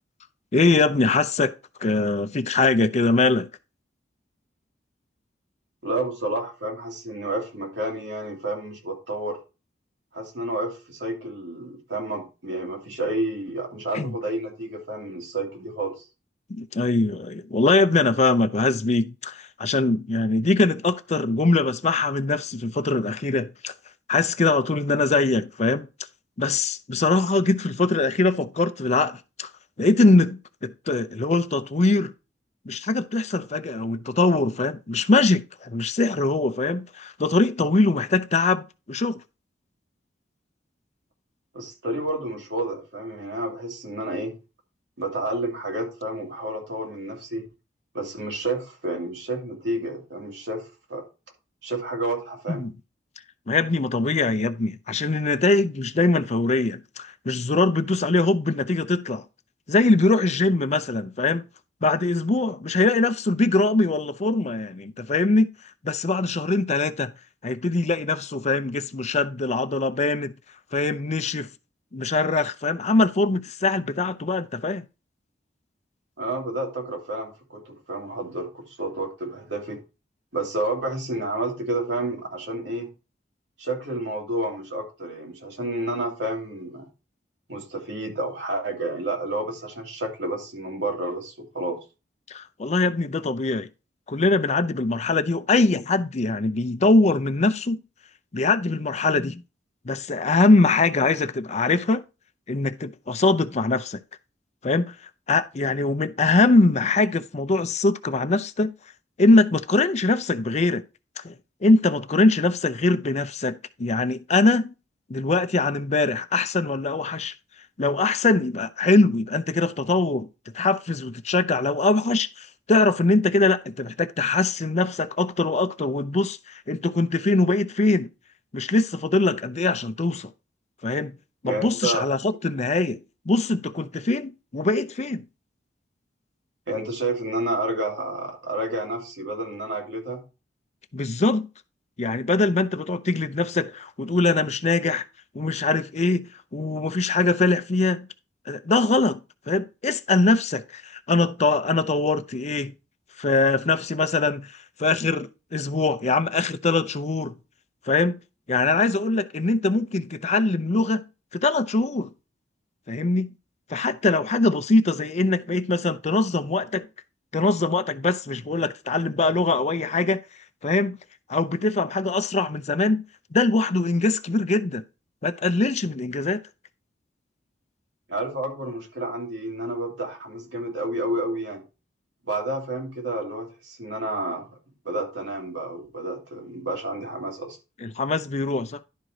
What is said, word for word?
ايه يا ابني، حاسك آه، فيك حاجة كده، مالك؟ لا بصراحة فاهم، حاسس إني واقف في مكاني، يعني فاهم مش بتطور. حاسس إن أنا واقف في سايكل، فاهم ما- يعني ما فيش أي، مش عارف آخد أي نتيجة فاهم من السايكل دي خالص. ايوه ايوه والله يا ابني، انا فاهمك وحاسس بيك. عشان يعني دي كانت اكتر جملة بسمعها من نفسي في الفترة الأخيرة. حاسس كده على طول ان انا زيك، فاهم؟ بس بصراحة جيت في الفترة الأخيرة فكرت في العقل. لقيت ان الت- اللي هو التطوير مش حاجة بتحصل فجأة، او التطور فاهم مش ماجيك، مش سحر هو، فاهم؟ ده طريق طويل ومحتاج تعب وشغل. بس الطريق برضه مش واضح، فاهم يعني أنا بحس إن أنا إيه، بتعلم حاجات فاهم وبحاول أطور من نفسي، بس مش شايف، يعني مش شايف نتيجة، فاهم مش شايف مش شايف حاجة واضحة فاهم. ما يا ابني، ما طبيعي يا ابني، عشان النتائج مش دايما فوريه. مش زرار بتدوس عليه هوب النتيجه تطلع. زي اللي بيروح الجيم مثلا، فاهم؟ بعد اسبوع مش هيلاقي نفسه البيج رامي ولا فورمه، يعني انت فاهمني. بس بعد شهرين ثلاثه هيبتدي يلاقي نفسه، فاهم؟ جسمه شد، العضله بانت، فاهم؟ نشف، مشرخ، فاهم؟ عمل فورمه الساحل بتاعته بقى، انت فاهم. أنا بدأت أقرأ فعلا في كتب، فاهم أحضر كورسات وأكتب أهدافي، بس أوقات بحس إني عملت كده فاهم عشان إيه، شكل الموضوع مش اكتر، يعني مش عشان ان انا فاهم مستفيد او حاجة، يعني لا اللي هو بس عشان الشكل بس من بره بس وخلاص. والله يا ابني ده طبيعي. كلنا بنعدي بالمرحلة دي، وأي حد يعني بيطور من نفسه بيعدي بالمرحلة دي. بس أهم حاجة عايزك تبقى عارفها، إنك تبقى صادق مع نفسك، فاهم؟ أ- يعني ومن أهم حاجة في موضوع الصدق مع النفس ده، إنك ما تقارنش نفسك بغيرك. أنت ما تقارنش نفسك غير بنفسك. يعني أنا دلوقتي عن امبارح أحسن ولا أوحش؟ لو احسن يبقى حلو، يبقى انت كده في تطور، تتحفز وتتشجع. لو اوحش تعرف ان انت كده لا، انت محتاج تحسن نفسك اكتر واكتر، وتبص انت كنت فين وبقيت فين، مش لسه فاضل لك قد ايه عشان توصل. فاهم؟ ما يعني انت تبصش على خط النهاية، بص انت كنت فين وبقيت فين. يعني انت شايف ان انا ارجع اراجع نفسي بدل ان انا اجلدها؟ بالظبط. يعني بدل ما انت بتقعد تجلد نفسك وتقول انا مش ناجح ومش عارف ايه ومفيش حاجه فالح فيها، ده غلط. فاهم؟ اسال نفسك، انا ط- انا طورت ايه في في نفسي مثلا في اخر اسبوع، يا عم اخر ثلاث شهور. فاهم؟ يعني انا عايز اقول لك ان انت ممكن تتعلم لغه في ثلاث شهور، فاهمني؟ فحتى لو حاجه بسيطه زي انك بقيت مثلا تنظم وقتك، تنظم وقتك، بس مش بقول لك تتعلم بقى لغه او اي حاجه، فاهم؟ او بتفهم حاجه اسرع من زمان، ده لوحده انجاز كبير جدا. ما تقللش من انجازاتك. عارف اكبر مشكلة عندي ايه؟ ان انا ببدأ حماس جامد قوي قوي قوي يعني، بعدها فاهم كده اللي هو تحس ان انا بدأت انام بقى، وبدأت مبقاش عندي حماس اصلا. الحماس بيروح، صح؟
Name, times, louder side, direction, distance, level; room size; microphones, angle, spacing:
voice 1, 0.5-1.5 1.8-3.5 13.9-14.1 16.5-23.7 24.1-25.9 26.4-29.5 29.8-32.1 32.7-39.2 52.5-52.7 53.5-59.2 59.7-61.4 61.8-65.5 65.8-67.1 67.4-70.3 70.7-71.5 71.9-74.8 92.3-93.7 94.1-97.8 98.3-99.4 99.8-102.0 102.5-104.0 104.6-104.9 105.3-108.7 109.2-110.8 111.2-111.3 111.6-114.7 115.1-117.3 117.8-120.3 120.5-128.1 128.5-130.3 130.8-131.1 131.4-135.3 140.9-141.5 142.0-145.0 145.3-148.1 148.5-152.7 153.2-154.5 154.8-157.4 157.9-158.2 158.5-161.0 161.3-162.1 162.9-163.3 163.7-166.9 167.3-170.2 170.6-171.0 171.3-173.0 173.3-174.8 175.2-176.4 187.8-188.8, left 3 dB, 40° left, 0.6 m, -22 dB
voice 2, 5.8-9.4 10.1-16.1 41.5-44.4 45.0-47.5 47.9-51.0 51.6-52.7 76.2-79.8 80.3-82.9 83.6-86.9 87.5-91.8 131.5-132.1 136.7-140.2 178.1-181.6 182.2-184.5 184.8-187.6, right 1 dB, 90° right, 2.5 m, -30 dB
11.5 x 4.8 x 3.9 m
head